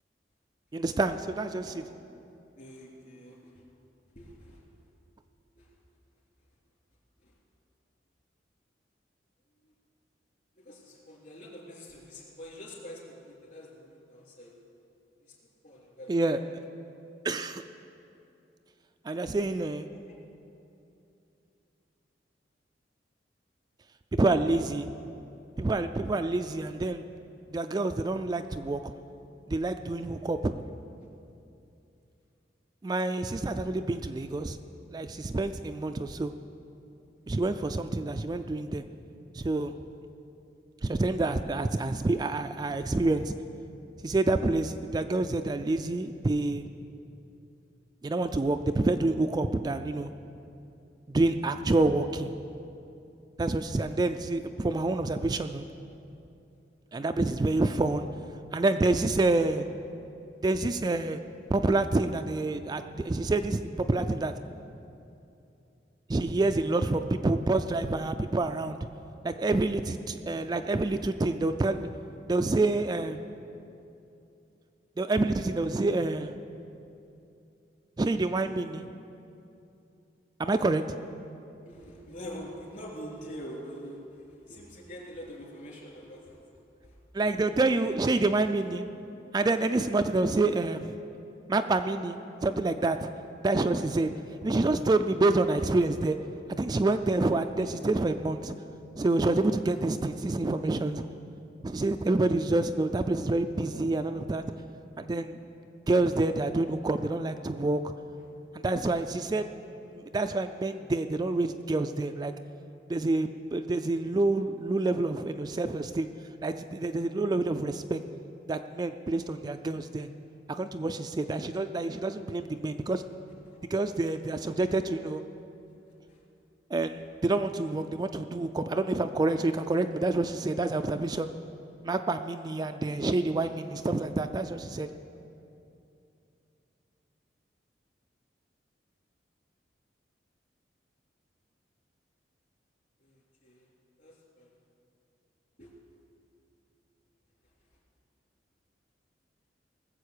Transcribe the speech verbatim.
You understand? So that's just it. Yeah. And they're saying uh, people are lazy. People are people are lazy, and then their girls they don't like to work. They like doing hookup. My sister had actually been to Lagos. Like she spent a month or so. She went for something that she went doing there. So she was telling me that that I, I, I experienced. She said that place, that girls said they're lazy. They they don't want to work. They prefer doing hookup than you know doing actual working. That's what she said. And then she, from her own observation, and that place is very fun. And then there's this uh, there's this uh, popular thing that they, uh, she said this popular thing that she hears a lot from people, bus driver, people around. Like every little, uh, like every little thing, they'll tell me, they'll say, uh, they'll every little thing they'll say, uh, "She the wine mini." Am I correct? No, it's not been clear. It seems to get a lot of information about it. Like they'll tell you, "She the wine mini," and then any small thing they'll say, uh, "Mapa mini," something like that. That's what she said. She just told me based on her experience there. I think she went there for, and then she stayed for a month. So she was able to get these things, these information. She said everybody's just, you know, that place is very busy and all of that. And then girls there, they are doing hookup, they don't like to work. And that's why, she said, that's why men there, they don't raise girls there. Like, there's a there's a low low level of you know, self-esteem. Like, there's a low level of respect that men placed on their girls there. According to what she said, that she, don't, that she doesn't blame the men because because they, they are subjected to, you know, and they don't want to work, they want to do hookup. I don't know if I'm correct, so you can correct me. That's what she said, that's her observation. Magpa mini and uh, shady white mini, stuff like that. That's what she said.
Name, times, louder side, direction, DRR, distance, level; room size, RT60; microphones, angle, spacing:
voice 1, 0.7-1.8 16.1-16.4 17.2-17.6 19.0-19.9 24.1-24.9 25.6-27.0 27.5-28.8 29.5-30.6 32.8-34.6 34.9-36.3 37.3-38.8 39.3-39.7 40.8-43.3 44.0-46.7 48.0-50.1 51.1-52.3 53.4-55.7 56.9-58.1 58.5-59.7 60.4-61.2 61.5-64.3 66.1-68.8 69.2-71.9 72.3-73.2 75.0-76.3 78.0-78.9 80.4-81.0 87.1-88.9 89.3-90.9 91.5-93.1 93.4-94.1 94.4-96.2 96.6-98.5 99.0-101.0 101.6-104.4 105.0-105.4 105.9-107.9 108.5-109.5 109.9-112.3 112.9-116.1 116.4-118.0 118.5-120.1 120.5-123.0 123.7-125.2 126.7-131.3 131.8-134.9, right 2 dB, 20° right, 7 dB, 0.3 m, -27 dB
voice 2, 1.5-1.8 2.6-3.5 4.1-4.6 5.6-5.7 7.2-7.3 10.6-14.5 15.6-16.1 20.1-20.2 81.6-86.4 86.8-87.5 93.1-93.2 122.7-122.8 123.5-123.6 124.5-124.7 126.1-126.2 143.0-143.7 144.0-144.5 145.6-145.7, equal, 50° left, -2 dB, 3.3 m, -45 dB
19.0 x 7.6 x 6.6 m, 2.7 s
head